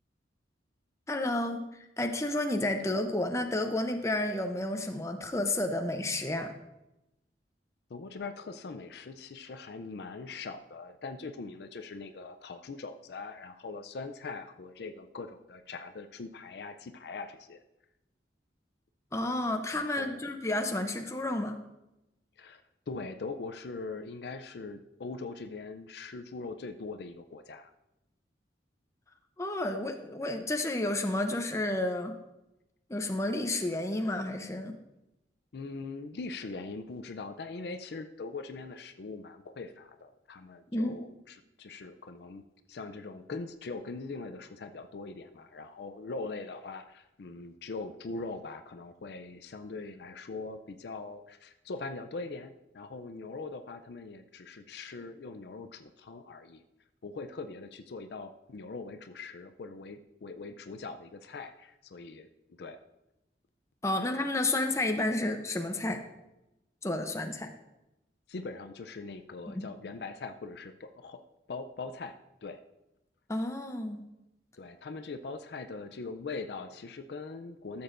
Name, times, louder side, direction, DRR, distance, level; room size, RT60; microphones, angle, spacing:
voice 1, 1.1-1.7 2.0-6.5 19.1-21.6 29.4-32.1 32.9-34.8 40.7-41.0 63.8-66.0 66.8-67.5 69.5-69.7 73.3-74.1, left 1 dB, 15° left, 5 dB, 0.6 m, -31 dB
voice 2, 7.9-17.6 19.7-20.3 22.4-27.7 35.5-42.4 42.7-56.6 57.0-62.8 68.3-72.6 74.6-77.8, left 3 dB, 60° left, 8 dB, 0.4 m, -42 dB
13.5 x 7.1 x 2.5 m, 0.93 s
head